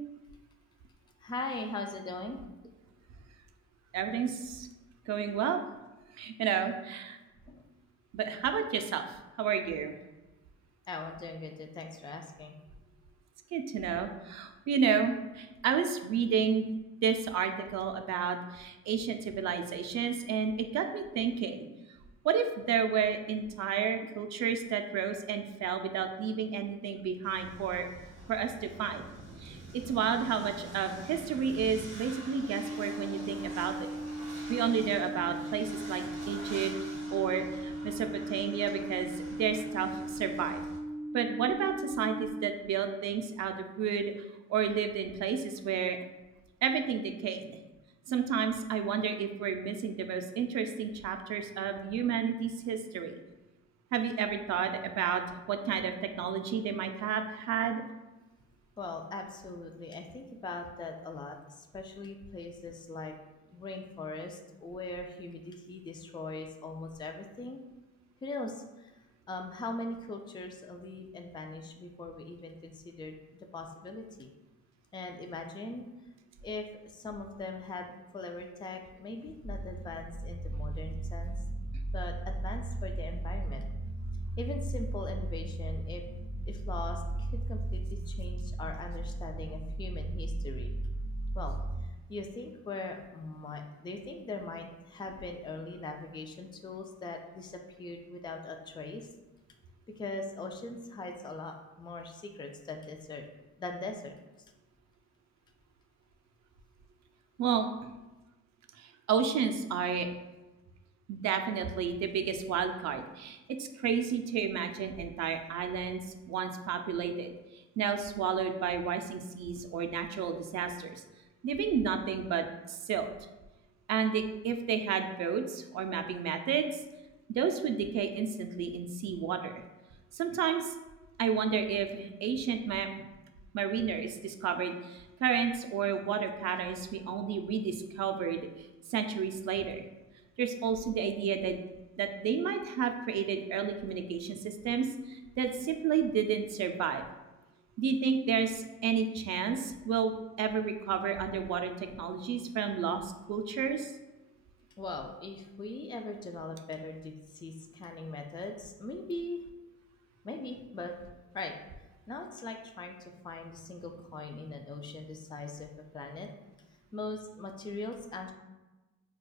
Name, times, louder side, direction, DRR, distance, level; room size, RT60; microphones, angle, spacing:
voice 1, 1.2-2.4 7.5-7.7 10.9-12.6 58.8-63.2 63.5-67.6 68.2-68.9 69.3-74.3 74.9-75.9 76.4-81.4 81.9-83.6 84.4-86.0 86.5-90.7 91.3-99.1 100.0-103.3 103.6-104.1 154.8-159.4 160.2-161.0 161.3-161.5 162.1-166.3 166.9-168.3, left 3 dB, 15° left, 5 dB, 0.3 m, -41 dB
voice 2, 3.9-4.7 5.1-5.6 6.1-7.2 8.1-9.9 13.5-16.7 17.0-21.6 22.2-27.9 28.3-29.0 29.4-33.9 34.5-36.7 37.1-39.1 39.4-40.6 41.1-44.1 44.5-46.0 46.6-47.6 48.1-53.2 53.9-55.2 55.5-57.8 107.4-107.7 108.8-110.1 111.1-117.3 117.8-121.0 121.4-123.1 123.9-126.7 127.3-129.6 130.1-130.7 131.2-132.9 133.5-139.8 140.4-141.6 142.0-147.0 147.8-150.1 150.4-153.9, right 7 dB, 65° right, 6 dB, 0.4 m, -31 dB
sound 1, 27.2-40.8, right 1 dB, 25° right, 0.9 m, -47 dB
sound 2, 32.4-42.4, right 1 dB, 45° left, 0.9 m, -38 dB
sound 3, 79.4-91.9, right 1 dB, 85° left, 1.1 m, -36 dB
4.8 x 2.3 x 2.3 m, 1.1 s
cardioid pair, 90°, 30 cm